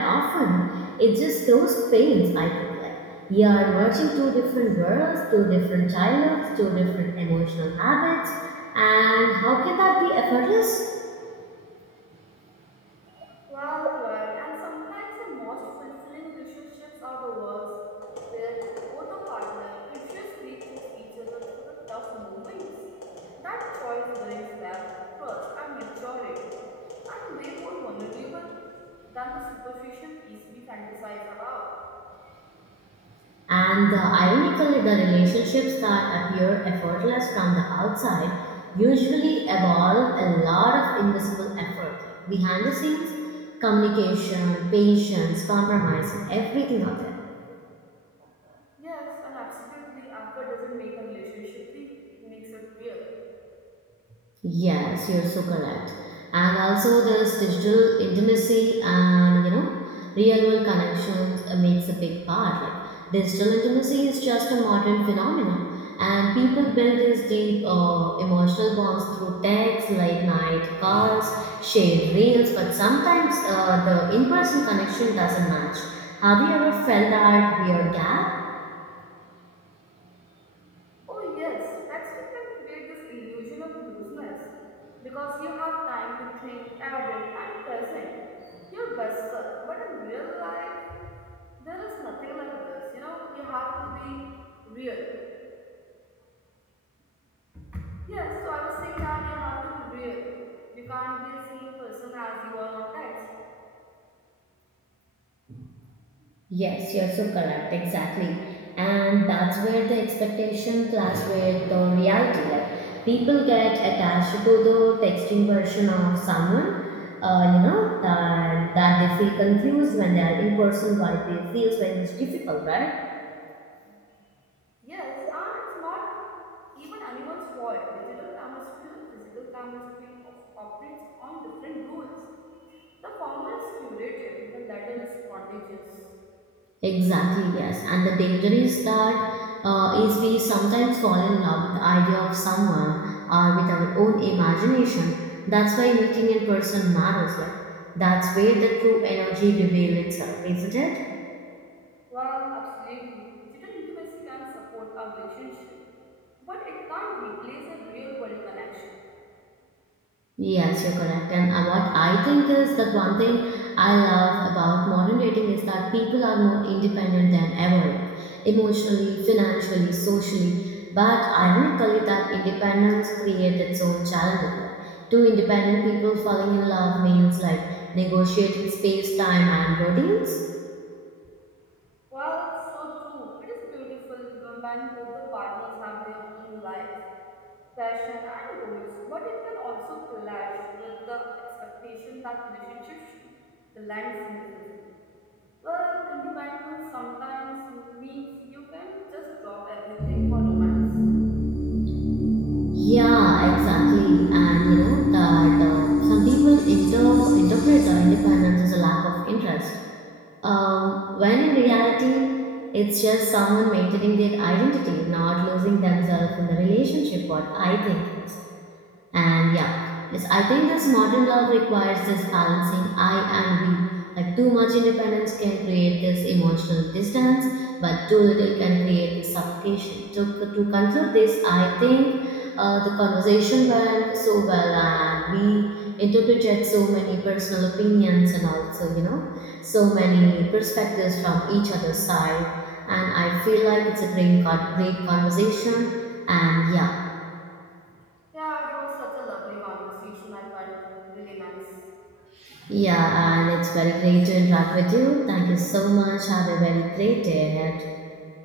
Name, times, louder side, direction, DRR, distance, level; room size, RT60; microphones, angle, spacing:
voice 1, 0.0-3.0 3.3-10.8 33.5-43.1 43.6-47.2 54.4-78.4 106.5-122.9 136.8-147.5 148.0-151.0 160.4-180.4 202.7-209.7 210.4-212.4 212.7-218.3 219.1-219.8 220.1-247.0 252.3-257.8, right 3 dB, 30° right, 1 dB, 0.4 m, -21 dB
voice 2, 13.5-17.7 18.3-22.7 23.4-24.9 25.2-26.5 27.0-28.6 29.1-31.7 48.8-51.9 52.2-53.1 81.1-84.4 85.0-88.1 88.4-90.8 91.6-94.2 94.6-95.1 97.5-100.3 100.7-103.2 124.8-126.2 126.7-132.2 132.7-136.0 152.1-155.8 156.4-158.9 182.1-186.9 187.8-193.1 193.7-194.7 195.6-200.8 248.3-251.7, right 1 dB, 5° right, -6 dB, 1.5 m, -35 dB
sound 1, 18.0-18.2 18.6-18.8 19.3-19.5 19.9-20.1 20.6-20.8 21.3-21.5 21.9-22.1 22.4-22.7 23.0-23.2 23.6-23.8 24.1-24.4 24.7-24.9 25.3-25.5 25.8-26.0 26.4-26.5 26.9-27.1 27.4-27.6 28.0-28.6 29.1-29.4, left 2 dB, 70° left, 1.7 m, -39 dB
sound 2, 200.0-208.4, equal, 20° left, 1.2 m, -21 dB
9.9 x 5.0 x 4.6 m, 2.5 s
head